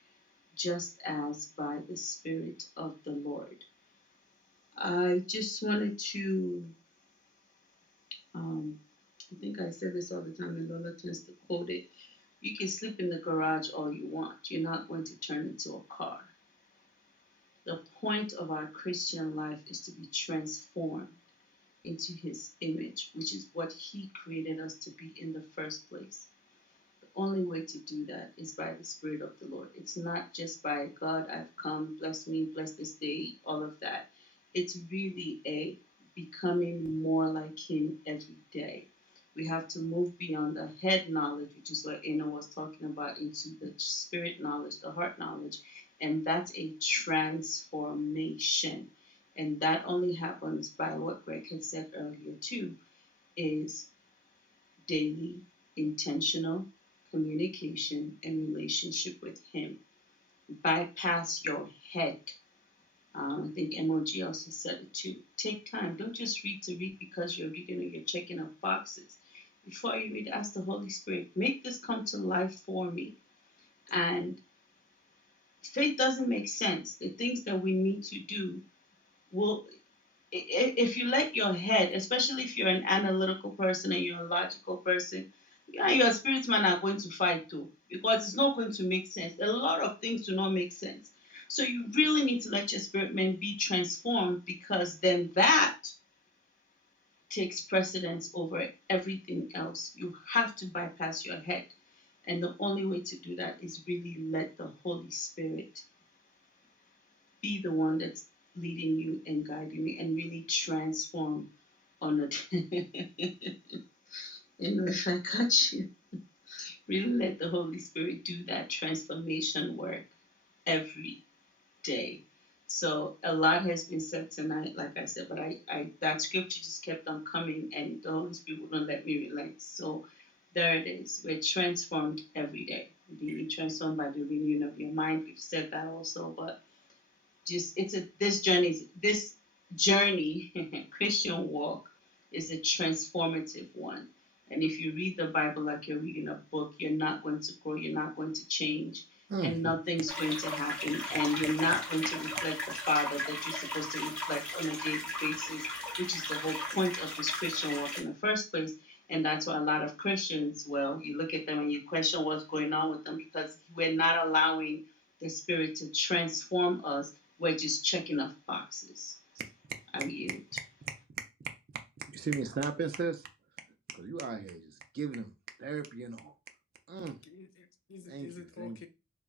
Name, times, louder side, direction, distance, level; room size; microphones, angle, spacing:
voice 1, 0.6-3.4 4.7-6.7 8.3-8.7 9.4-11.2 11.5-12.1 12.4-16.2 17.7-17.8 18.0-21.0 21.8-26.1 27.1-34.0 34.5-35.7 36.2-38.8 39.4-48.9 49.4-52.7 53.4-53.8 54.9-55.4 55.8-56.6 57.1-59.7 60.6-62.1 63.1-73.1 73.9-74.3 75.6-78.6 79.3-79.6 80.3-85.3 85.7-91.0 91.2-95.9 97.3-101.6 102.3-105.6 107.4-108.1 108.5-111.4 112.0-113.8 114.1-115.9 116.5-120.0 120.7-121.2 121.8-122.2 122.7-130.0 130.5-132.8 133.2-136.5 137.5-139.3 139.7-141.8 142.3-144.0 144.5-149.0 149.4-152.5 152.9-155.7 156.0-164.8 165.2-167.1 167.4-169.1 169.9-170.4, left 1 dB, 40° left, 0.8 m, -32 dB
sound 1, 150.1-158.0, left 1 dB, 5° left, 0.6 m, -37 dB
voice 2, 172.1-173.3 173.9-175.3 175.6-176.3 176.9-177.2 178.1-178.8, right 5 dB, 50° right, 0.3 m, -36 dB
voice 3, 177.2-178.9, left 5 dB, 85° left, 0.4 m, -49 dB
3.5 x 2.1 x 2.3 m
head